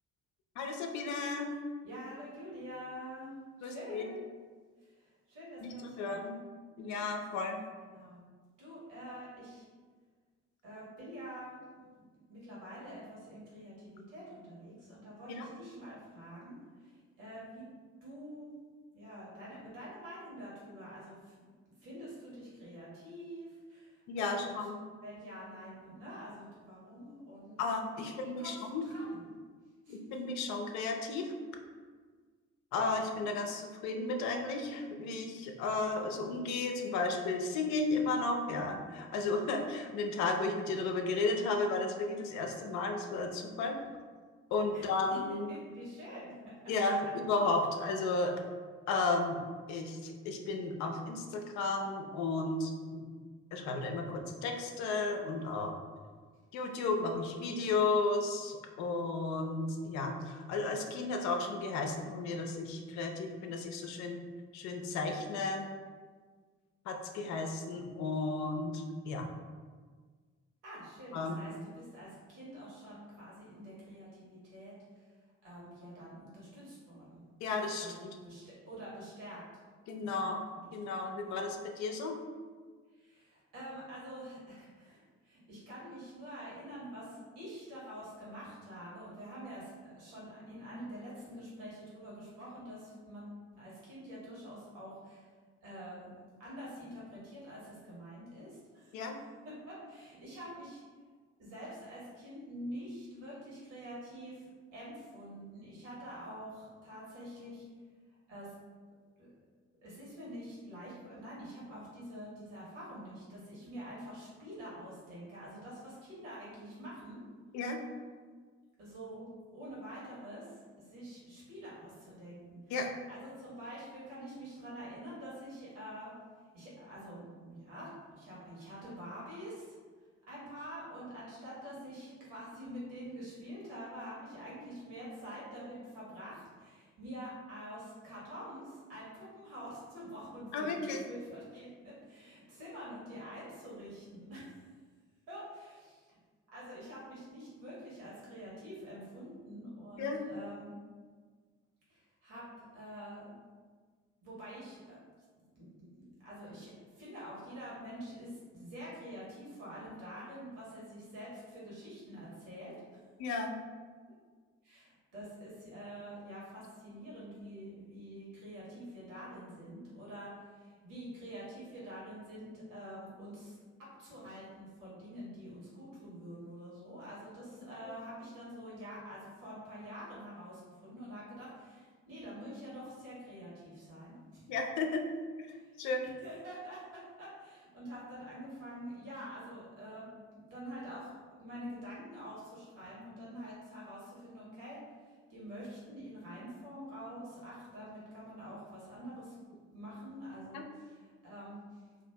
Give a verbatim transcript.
Hi Sabine, Ja, hallo Julia. grüß dich, Schön, schön, dass dich wir zu uns hören. hören. Ja, voll. Genau. Du, äh, ich äh, bin ja mittlerweile etwas in Kreativität unterwegs und da wollte ich Ja, dich mal fragen, äh, wie du, ja, deine, deine Meinung darüber. Also f- findest du dich kreativ? ja, Und schon. wenn ja, nein, ne? Also d- warum und Ähm, ich wie finde mich kommst du schon, dran? ich finde mich schon kreativ. Äh, ich bin da ganz zufrieden mit eigentlich, wie ich äh, so umgehe. Zum Beispiel singe ich immer noch, ja. Also an den Tag, wo ich mit dir darüber geredet habe, war das wirklich das erste Mal, das war der Zufall. Und dann, Wie schön. ja, überhaupt. Also ähm, ich, ich bin auf Instagram und ich schreibe da immer kurze Texte und auf YouTube mache ich Videos und ja, also als Kind hat es auch schon geheißen von mir, dass ich kreativ bin, dass ich so schön, schön zeichne, hat es geheißen und ja, Ah, schön. Das ähm, heißt, du bist als Kind auch schon quasi in der Kreativität ähm, ja dann unterstützt worden. ja, das Also stimmt. best oder bestärkt. So Genau, könnte ich das. genau. Und wie war das bei dir so? Ähm, also ich kann mich nur erinnern, was ich daraus gemacht habe. Und wir haben ja es schon in einem der letzten Gespräche darüber gesprochen, dass man als Kind ja durchaus auch ähm, anders interpretiert, als es gemeint ist. Ja, Ich habe mich selbst als Kind nicht wirklich kreativ empfunden. Ich hatte auch tatsächlich, äh, es ist mir nicht leicht gefallen. Nein, ich habe auch diese, diese Erfahrung nicht, dass ich mir einfach Spiele ausdenke. Also das, was Kinder eigentlich machen, ja, so ohne weiteres, sich Spiele auszudenken. ja, Also zum Beispiel kann ich mich daran erinnern, dass ich, äh, ich also ja, ich habe, ich hatte Barbies, ein paar, und anstatt dass ich quasi mit denen gespielt habe, habe ich eigentlich mehr Zeit damit verbracht, mir aus Kartons ein Puppenhaus zu bauen ah, für mich wirklich. mit verschiedenen Zimmern und die einzurichten. Also ich habe mich nicht wirklich als kreativ empfunden und Ja, ähm, habe, äh, wobei ich, äh, also ich finde auch, jeder Mensch ist sehr kreativ, vor allem darin, was er sich selbst für Geschichten erzählt. ja, Das ist äh, ja faszinierend, wie, wie kreativ wir darin sind oder wie kreativ wir darin sind, ähm, uns abzuhalten von Dingen, die uns gut tun würden oder so. Also das äh, habe ich dann so, ja, also vor ein paar Jahren herausgefunden und habe gedacht, nee, da muss ich ja doch sehr kreativ sein. ja, schön. Und habe dann angefangen, ja, also äh, dann halt auch meine Gedanken aufzuschreiben und dann halt herauszufinden, okay, die möchten in Reimform raus. Ach, damit kann man auch was anderes machen. Also ähm,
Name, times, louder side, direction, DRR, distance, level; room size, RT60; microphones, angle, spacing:
voice 1, 0.6-1.5 3.6-4.1 5.6-6.4 6.8-7.6 15.4-15.5 24.1-24.8 27.6-28.9 29.9-31.3 32.7-43.8 44.5-45.5 46.7-48.3 48.9-49.4 49.7-53.0 53.5-55.7 56.5-64.2 64.5-65.7 66.9-69.3 71.1-71.4 77.4-77.9 79.9-80.5 80.7-82.2 98.9-99.2 117.5-117.8 122.7-122.9 140.5-141.0 150.0-150.2 163.2-163.6 177.8-177.9 184.5-185.0 185.8-186.1 200.5-200.6, left 3 dB, 55° left, 4 dB, 0.5 m, -34 dB
voice 2, 1.8-4.2 4.8-6.2 7.9-8.2 8.6-9.6 10.6-11.9 12.3-17.7 18.0-18.5 18.9-21.3 21.8-24.7 25.0-29.2 29.8-30.2 44.7-45.2 45.5-46.5 46.8-46.9 56.5-56.7 70.6-75.1 75.4-77.3 77.8-79.4 80.0-80.8 81.2-81.7 82.9-95.3 95.6-96.1 96.4-99.0 99.4-100.8 101.4-107.6 108.3-108.6 109.2-109.3 109.8-117.2 118.8-119.3 119.5-122.6 123.1-126.1 126.5-129.8 130.3-144.6 145.3-146.2 146.5-150.7 151.9-153.3 154.2-155.0 155.6-155.9 156.2-162.7 164.6-184.4 185.5-185.7 186.2-199.3 199.7-201.8, equal, 65° right, -7 dB, 1.3 m, -47 dB
2.6 x 2.5 x 3.3 m, 1.5 s
figure-of-eight pair, 40°, 35 cm